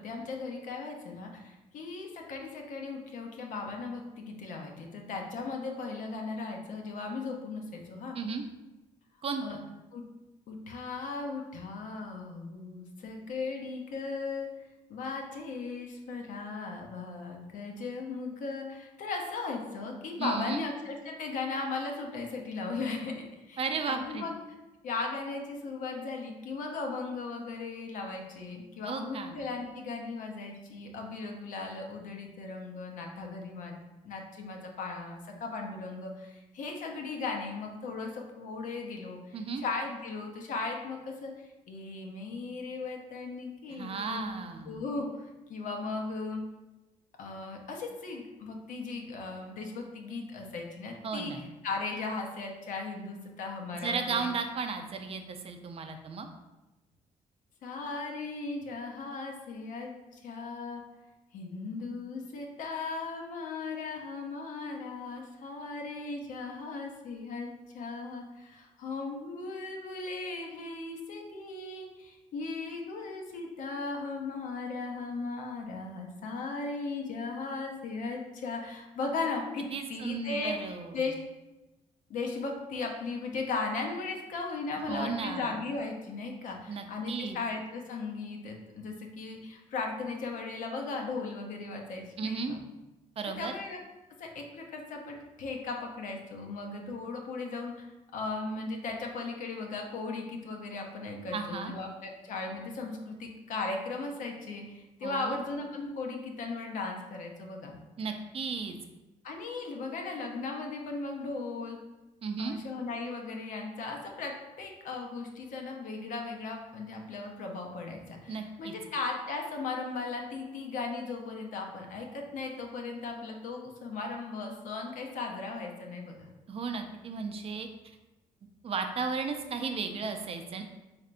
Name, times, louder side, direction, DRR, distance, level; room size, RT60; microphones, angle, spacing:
voice 1, 0.0-8.2 9.4-9.6 9.9-10.0 10.5-14.5 14.9-23.2 23.5-24.4 24.8-46.4 47.2-54.3 57.6-60.8 61.3-81.1 82.1-92.6 93.4-93.8 94.2-97.9 98.1-107.8 109.2-111.8 112.4-126.3, left 3 dB, 75° left, 2 dB, 0.7 m, -37 dB
voice 2, 9.2-9.6 20.2-20.6 23.6-24.3 28.9-29.4 39.3-39.6 43.7-44.8 51.0-51.4 53.8-56.3 79.7-81.0 84.9-85.5 86.7-87.4 92.2-92.6 93.2-93.5 101.3-101.7 105.0-105.4 108.0-108.8 112.2-112.6 118.3-118.7 126.5-127.7 128.6-130.6, right 5 dB, 45° right, 6 dB, 0.5 m, -34 dB
4.2 x 3.3 x 2.5 m, 1.1 s
cardioid pair, 90°, 14 cm